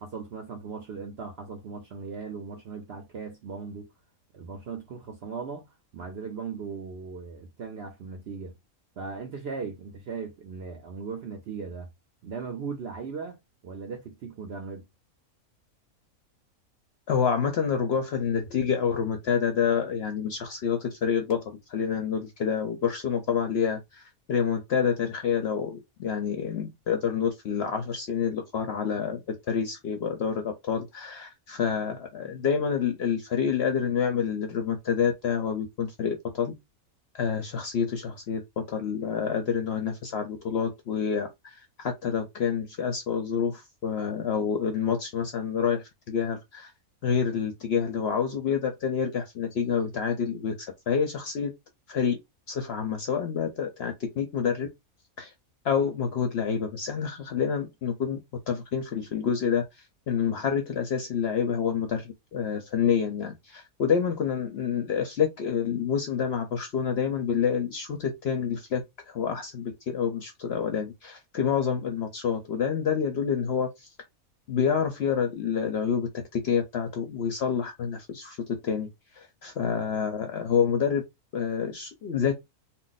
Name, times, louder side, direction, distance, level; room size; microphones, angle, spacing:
voice 1, 0.0-3.9 4.3-8.5 9.0-11.9 12.2-14.9, right 5 dB, 60° right, 0.7 m, -38 dB
voice 2, 17.1-36.5 37.1-38.4 38.7-46.7 47.0-51.5 51.9-52.2 52.5-54.7 55.2-55.3 55.6-58.2 58.5-59.6 60.1-73.9 74.5-78.4 78.6-78.9 79.2-81.0 81.3-82.4, left 7 dB, 60° left, 0.7 m, -28 dB
2.5 x 2.0 x 3.9 m
omnidirectional pair, 1.5 m